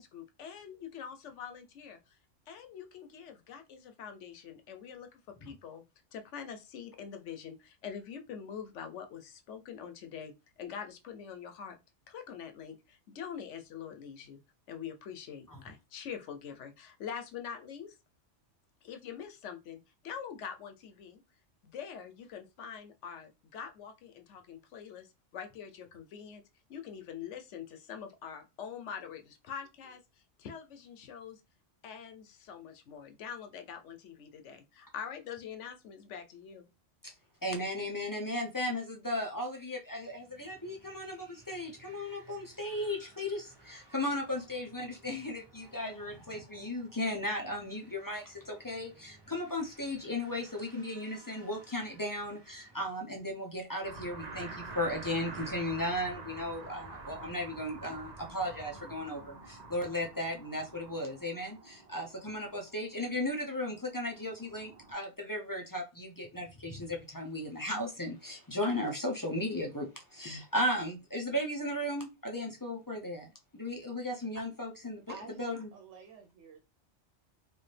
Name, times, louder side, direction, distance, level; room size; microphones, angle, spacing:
voice 1, 0.0-2.2 2.5-5.8 6.1-10.3 10.6-11.8 12.1-14.4 14.7-18.0 18.8-21.2 21.6-25.1 25.3-26.4 26.7-30.0 30.4-31.4 31.8-36.7, left 7 dB, 75° left, 1.0 m, -44 dB
voice 2, 37.4-75.7, left 1 dB, 25° left, 0.5 m, -36 dB
sound 1, 40.0-52.9, right 2 dB, 20° right, 1.3 m, -60 dB
sound 2, 53.8-64.9, right 3 dB, 40° right, 0.8 m, -47 dB
voice 3, 75.1-76.6, right 4 dB, 75° right, 1.0 m, -48 dB
4.2 x 2.4 x 3.2 m
omnidirectional pair, 1.2 m